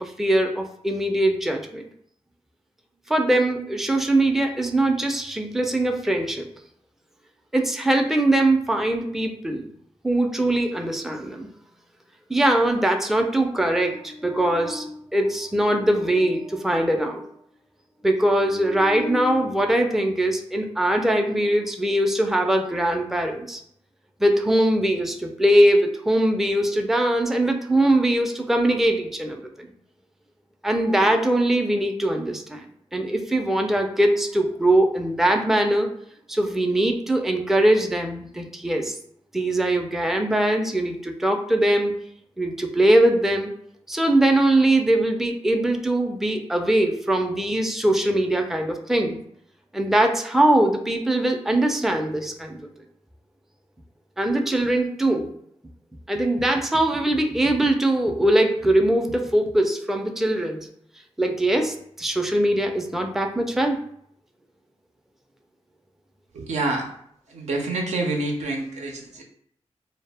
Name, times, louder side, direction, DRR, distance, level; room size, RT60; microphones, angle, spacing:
voice 1, 0.0-1.8 3.1-6.5 7.5-9.7 10.0-11.5 12.3-17.3 18.0-23.6 24.2-29.7 30.6-32.6 32.9-35.9 36.3-39.0 39.3-41.9 42.4-43.5 43.9-49.2 49.7-52.7 54.2-55.3 56.1-60.7 61.2-63.8, right 1 dB, 5° right, 4 dB, 0.4 m, -21 dB
voice 2, 66.3-66.9 67.3-69.2, right 2 dB, 85° right, 1 dB, 0.5 m, -27 dB
2.0 x 2.0 x 3.3 m, 0.69 s
cardioid pair, 50°, 12 cm